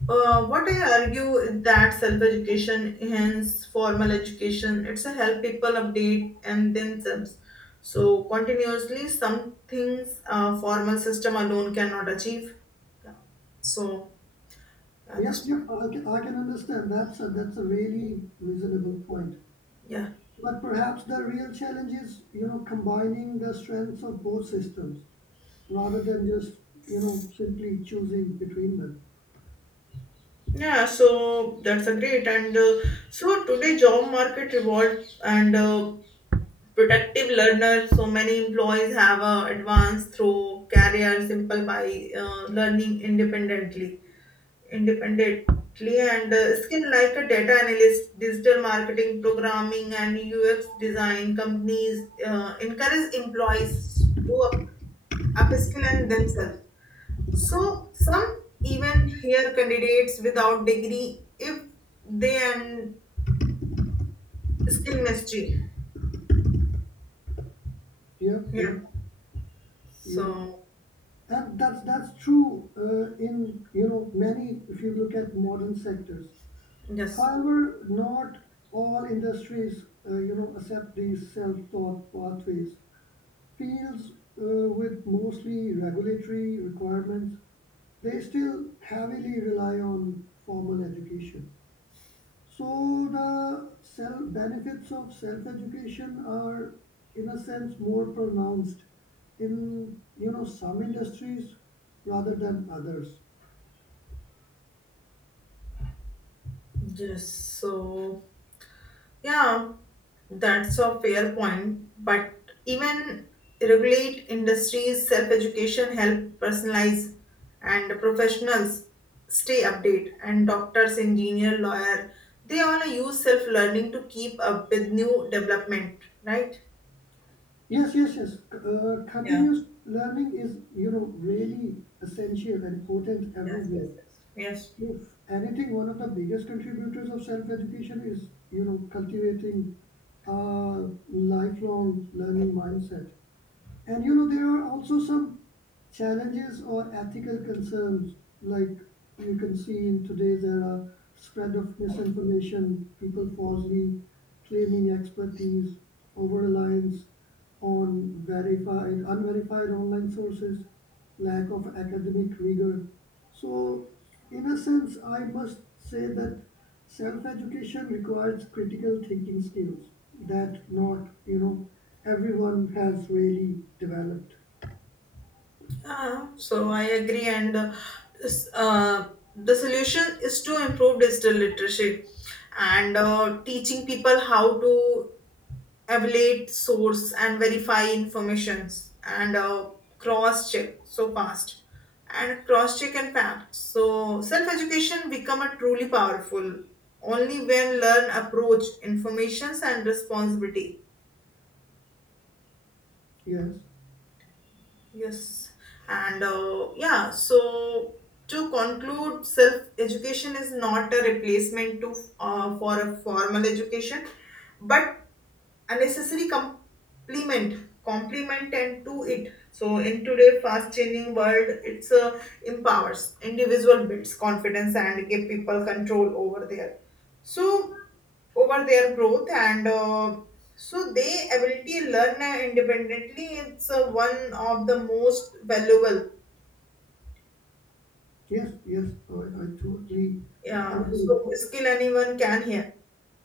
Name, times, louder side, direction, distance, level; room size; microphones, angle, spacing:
voice 1, 0.1-12.5 13.0-13.1 13.6-14.1 15.1-15.4 18.6-18.7 19.9-20.2 30.5-36.0 36.8-43.9 44.7-45.4 45.8-53.7 54.3-54.5 55.4-56.5 57.4-57.8 58.1-58.4 58.6-61.7 62.1-63.0 64.9-65.6 68.5-68.7 70.0-70.5 76.9-77.2 106.8-108.2 109.2-109.7 110.3-112.3 112.7-113.2 113.6-117.2 117.6-118.8 119.3-122.1 122.5-125.9 126.2-126.6 129.2-129.5 133.4-133.6 134.4-134.7 151.9-152.0 175.8-185.1 185.9-189.7 190.0-191.5 192.1-196.6 197.0-200.7 204.9-207.9 208.3-215.0 215.7-216.6 217.1-219.3 219.6-226.7 227.3-227.7 228.4-230.2 230.6-236.1 240.4-242.6, left 1 dB, 5° left, 4.0 m, -24 dB
voice 2, 15.2-19.3 20.4-25.0 25.7-26.5 26.9-28.9 46.3-46.4 50.7-50.8 54.0-54.1 55.2-55.3 55.9-56.3 57.3-57.5 58.9-59.1 63.3-64.0 64.4-64.8 65.9-66.8 68.2-68.8 70.0-70.3 71.3-76.2 77.1-78.3 78.7-79.8 80.0-82.7 83.6-87.3 88.0-90.2 90.5-91.4 92.6-96.7 97.1-98.7 99.4-101.4 102.0-103.1 127.7-133.9 134.8-135.0 135.3-138.2 138.5-139.7 140.2-143.0 143.9-145.4 145.9-148.1 148.4-148.7 149.2-150.8 151.3-153.9 154.5-155.7 156.2-157.0 157.6-160.6 161.2-162.8 163.4-163.8 164.3-165.5 165.9-166.4 166.9-169.8 170.1-171.6 172.0-174.2 175.7-175.8 203.3-203.6 227.7-227.8 238.3-240.2 240.7-241.1 242.1-242.4, left 1 dB, 45° left, 4.8 m, -28 dB
sound 1, 36.1-36.6 37.7-38.3 39.7-40.1 40.7-41.2 45.2-45.3 45.5-45.8, right 4 dB, 80° right, 0.6 m, -22 dB
19.0 x 8.5 x 3.1 m
head